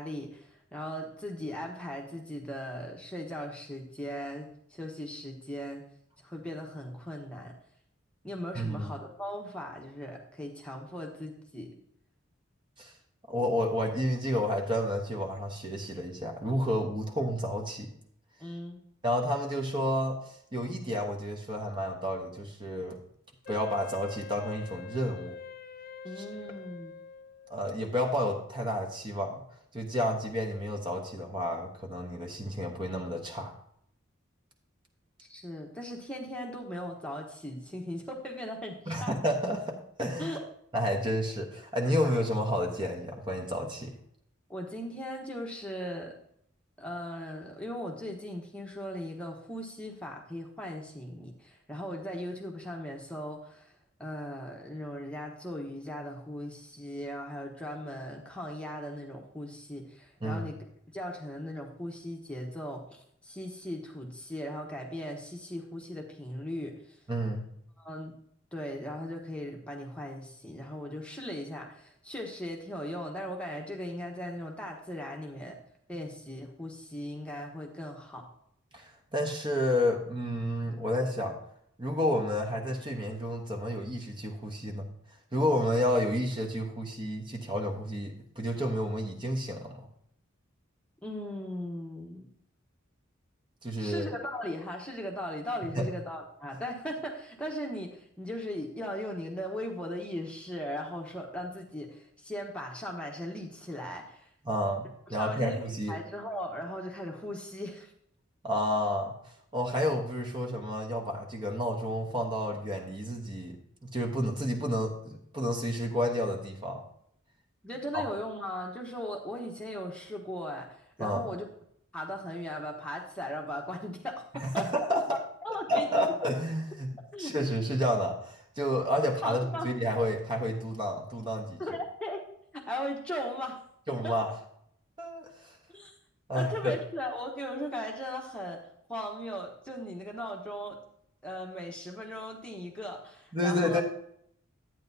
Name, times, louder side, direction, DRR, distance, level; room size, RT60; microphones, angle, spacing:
voice 1, 0.0-5.8 6.2-7.5 8.2-11.7 18.4-18.8 26.0-26.9 35.3-39.1 40.2-40.4 44.5-46.1 46.8-53.7 54.0-60.6 60.9-67.0 67.8-68.1 68.5-75.6 75.9-78.2 91.0-92.3 93.8-104.3 105.1-105.6 105.9-107.9 117.6-121.4 121.9-124.7 125.1-125.9 127.1-127.3 129.2-129.7 131.6-132.2 132.5-133.6 134.0-134.1 135.7-135.9 136.3-138.6 138.9-140.8 141.2-143.8, equal, 5° left, 0 dB, 1.1 m, -38 dB
voice 2, 8.5-8.9 12.8-12.9 13.3-17.9 19.0-20.2 20.5-23.0 23.5-25.4 26.2-26.3 27.5-29.4 29.7-33.5 38.9-40.3 40.7-44.0 60.2-60.5 67.1-67.4 78.7-81.4 81.8-84.9 85.3-89.9 93.6-94.1 95.7-95.9 104.4-106.0 108.4-109.2 109.5-116.8 117.9-118.0 121.0-121.2 124.4-125.2 125.7-126.9 127.2-131.6 133.9-134.3 135.0-135.5 136.3-136.8 143.3-143.8, equal, 25° right, 2 dB, 1.1 m, -30 dB
Wind instrument woodwind instrument, 23.4-27.7, left 5 dB, 45° left, 0.4 m, -45 dB
11.5 x 9.0 x 2.8 m, 0.69 s
head